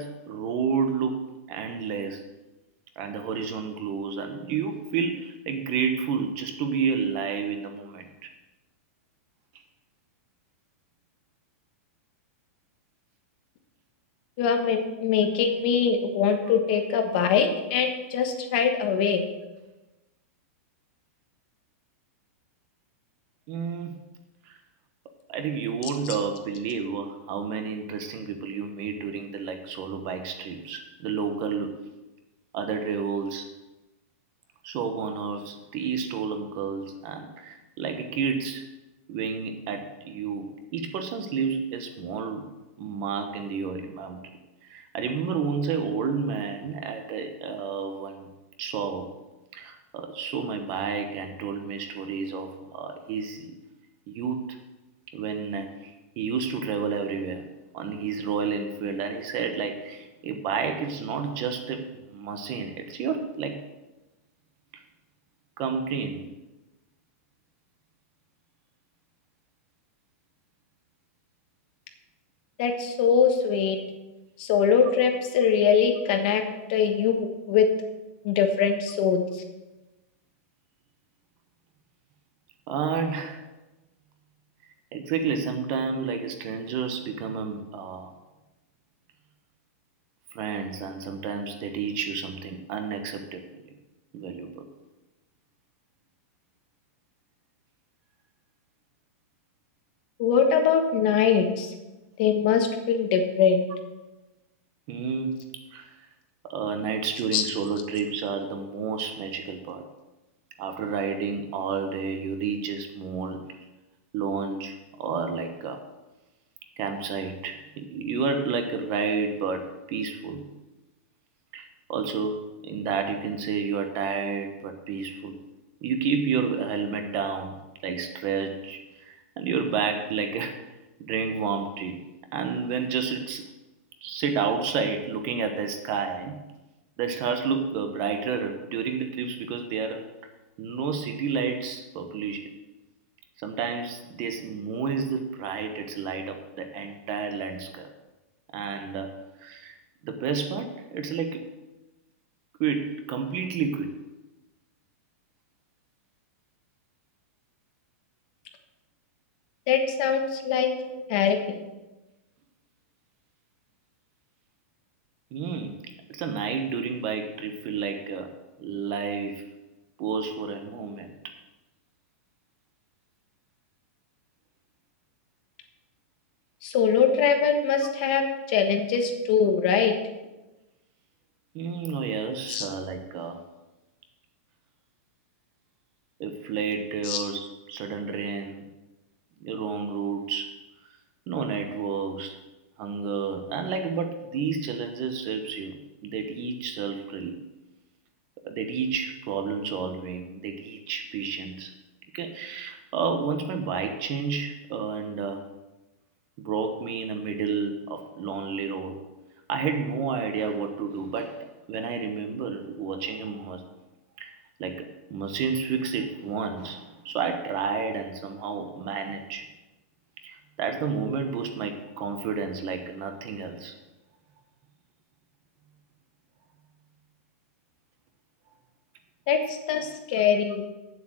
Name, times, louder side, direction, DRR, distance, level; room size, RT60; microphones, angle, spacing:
voice 1, 0.0-2.2 3.0-8.3 23.5-23.9 24.4-24.6 25.3-31.8 32.5-33.5 34.6-38.7 39.1-42.5 42.8-44.2 44.6-48.3 48.6-49.1 49.5-53.6 54.1-54.6 55.1-57.5 57.7-63.6 65.6-66.3 82.7-83.4 84.6-88.1 90.3-93.7 94.1-94.6 104.9-105.4 105.7-106.1 106.4-109.9 110.6-113.4 114.1-115.8 116.8-120.4 121.5-122.4 122.6-125.4 125.8-127.6 127.8-130.6 131.0-132.0 132.3-133.5 134.0-136.4 137.0-140.1 140.6-142.5 143.4-147.9 148.5-149.1 149.4-149.8 150.0-151.5 152.6-153.9 160.9-161.0 165.3-168.3 168.6-169.5 170.0-171.3 181.5-183.4 186.2-188.6 189.4-190.6 191.3-192.4 192.8-197.4 198.4-201.7 202.1-205.4 206.4-209.0 209.5-213.7 214.2-214.3 214.6-219.5 220.2-223.8, right 6 dB, 30° right, 7 dB, 1.0 m, -30 dB
voice 2, 14.4-19.2 72.6-73.8 74.4-76.4 76.7-77.7 78.2-79.4 100.2-101.7 102.2-103.6 107.3-107.4 159.7-160.7 161.1-161.6 176.6-178.2 178.5-179.9 182.5-182.7 187.0-187.2 229.3-230.6, left 7 dB, 35° left, 5 dB, 1.3 m, -23 dB
8.7 x 7.6 x 7.6 m, 1.1 s
supercardioid pair, 175°, 8 cm